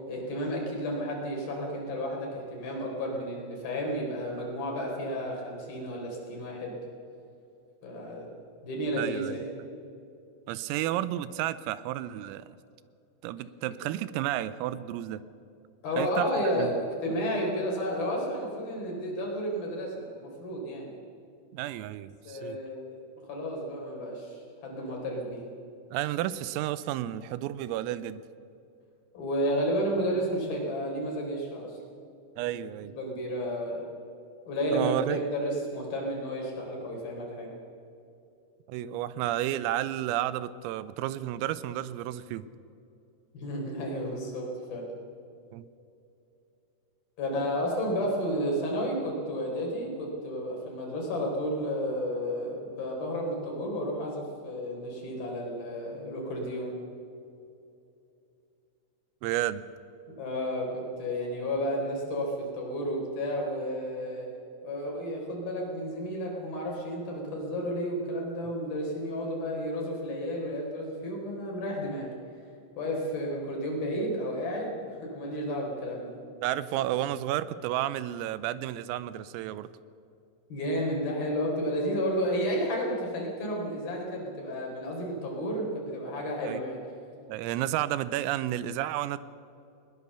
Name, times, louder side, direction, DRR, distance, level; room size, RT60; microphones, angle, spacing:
voice 1, 0.1-6.8 7.8-8.3 8.6-9.4 15.8-20.9 22.3-23.0 23.3-25.4 29.1-31.8 32.4-32.7 33.0-33.9 34.4-37.5 43.3-44.8 47.2-56.7 60.2-64.3 64.6-72.1 72.8-76.2 80.5-86.8, equal, 50° left, 0 dB, 5.5 m, -32 dB
voice 2, 9.0-9.4 10.5-12.5 13.2-15.2 16.0-16.8 21.5-22.6 25.9-28.2 32.4-33.0 34.7-35.2 38.7-42.4 45.5-45.7 59.2-59.6 76.4-79.7 86.4-86.6 87.3-89.2, right 13 dB, 85° right, 15 dB, 3.4 m, -31 dB
20.5 x 20.0 x 6.9 m, 2.7 s
omnidirectional pair, 6.0 m